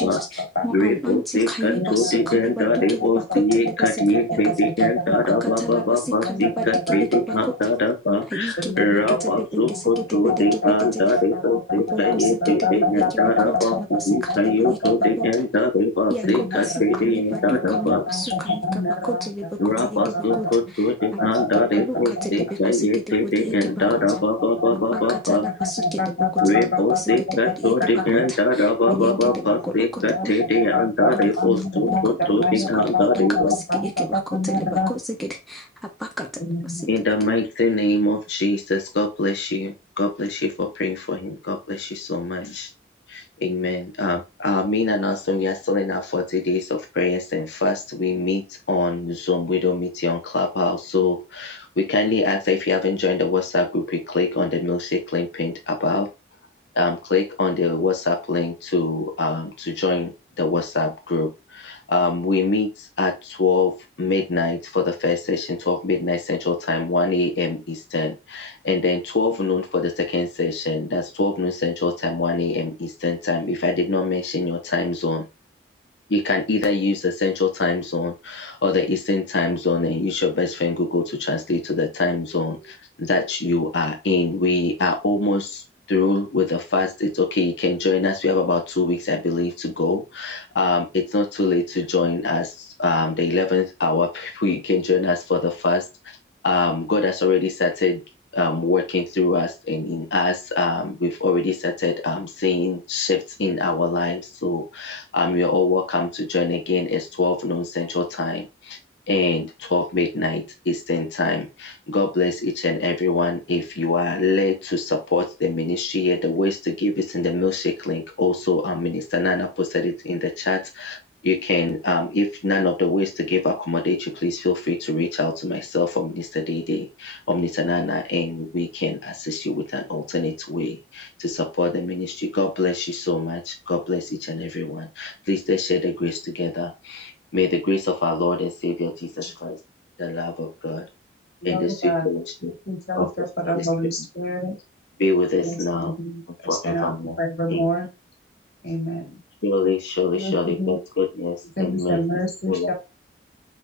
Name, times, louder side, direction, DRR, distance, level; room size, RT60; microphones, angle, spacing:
voice 1, 0.0-4.0 4.4-4.5 5.2-7.7 8.3-11.1 11.9-13.0 13.4-14.7 15.2-15.3 16.1-20.5 20.7-21.3 21.7-23.5 23.9-24.0 24.9-26.1 26.4-26.6 26.9-27.2 27.6-30.4 31.1-31.3 31.9-34.2 34.4-36.8, equal, ahead, 1 dB, 0.8 m, -31 dB
voice 2, 0.7-18.0 19.6-25.4 26.4-33.5 36.9-42.7 43.1-56.1 56.7-75.3 76.1-85.6 85.9-95.8 96.4-98.0 98.3-108.8 109.1-139.6 140.0-140.9 141.4-142.5 143.0-143.1 143.5-143.7 145.0-145.9 146.5-147.2 147.5-147.7 149.4-152.0 152.5-152.7, left 3 dB, 85° left, 4 dB, 0.9 m, -23 dB
voice 3, 1.7-2.9 3.3-3.4 3.8-5.9 6.2-7.4 8.6-15.1 16.2-19.3 19.6-20.5 21.0-22.3 23.5-28.3 28.9-34.9 36.5-36.9 139.2-139.3 141.4-142.1 142.7-144.5 145.4-146.9 147.2-147.9 148.6-149.2 150.1-150.8 151.6-152.7, left 2 dB, 65° left, 2 dB, 2.1 m, -26 dB
4.8 x 4.0 x 2.3 m, 0.26 s
head